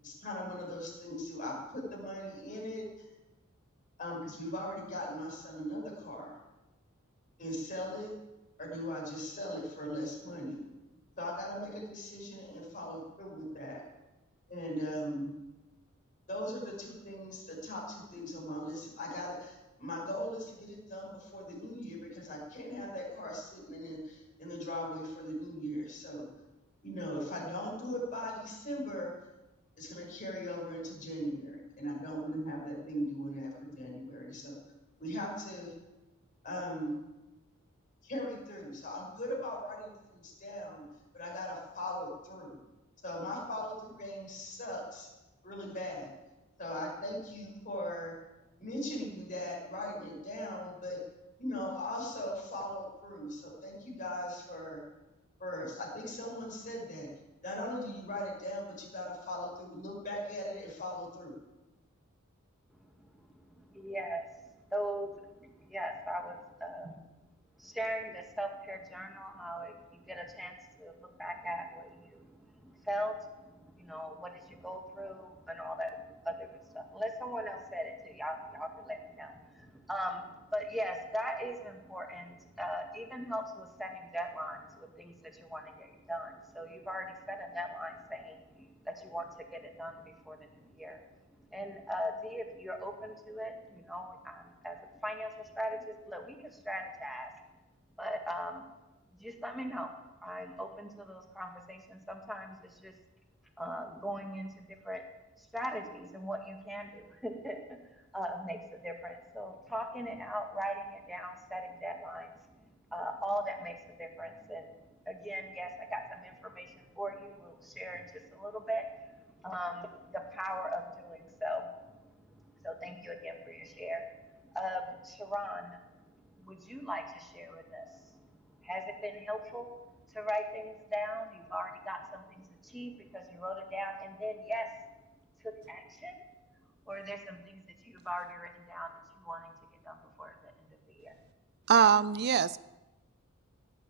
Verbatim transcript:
It's kind of one of those things too. I put the money in it because um, we've already gotten my son another car. And sell it, or do I just sell it for less money? So I got to make a decision and follow through with that. And um, those are the two things, the top two things on my list. I got my goal is to get it done before the new year because I can't have that car sitting in in the driveway for the new year. So, you know, if I don't do it by December, it's going to carry over into January, and I don't want to have that thing doing after January. So we have to um, carry through. So I'm good about writing things down, but I got to follow through. So my follow through game sucks really bad. So I thank you for mentioning that, writing it down, but you know, also follow through. So thank you guys for, for I think someone said that. Not only do you write it down, but you gotta follow through, look back at it and follow through. Yes, those, yes, I was uh, sharing the self-care journal, how if you get a chance to look back at what you felt, you know, what did you go through, and all that other good stuff. Unless someone else said it to y'all, y'all can let me know. Um, but yes, that is important. Uh, even helps with setting deadlines with things that you want to get done. So you've already set a deadline saying that you want to get it done before the new year. And uh, D, if you're open to it, you know, um, as a financial strategist, look, we can strategize, but um, just let me know. I'm open to those conversations. Sometimes it's just uh, going into different strategies and what you can do uh, makes a difference. So talking it out, writing it down, setting deadlines, uh, all that makes a difference. And again, yes, I got some information for you. We'll share in just a little bit. Um, the power of doing so. So thank you again for your share. Um, Sharon, would you like to share with us? Has it been helpful to write things down? You've already got some things achieved because you wrote it down and then, yes, took action? Or are there some things that you've already written down that you're wanting to get done before the end of the year? Um, yes.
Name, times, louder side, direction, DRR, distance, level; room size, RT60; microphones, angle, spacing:
voice 1, 0.0-3.0 4.0-6.4 7.4-8.1 8.6-10.6 11.2-13.8 14.5-15.3 16.3-26.2 26.8-29.1 29.8-34.6 35.0-35.7 36.4-37.0 38.0-40.8 41.1-42.6 43.0-45.1 45.4-46.1 46.6-48.1 48.6-51.0 51.4-54.8 55.4-57.1 57.4-61.4 66.8-66.9, equal, 40° left, -2 dB, 6.1 m, -39 dB
voice 2, 62.7-67.0 67.6-97.3 98.0-98.7 99.1-99.9 100.2-102.9 103.6-105.0 105.4-124.1 124.4-134.8 135.4-136.2 136.9-141.2, equal, ahead, 2 dB, 2.1 m, -40 dB
voice 3, 141.7-142.6, right 7 dB, 50° right, 18 dB, 0.5 m, -23 dB
17.5 x 8.9 x 8.8 m, 1.0 s
head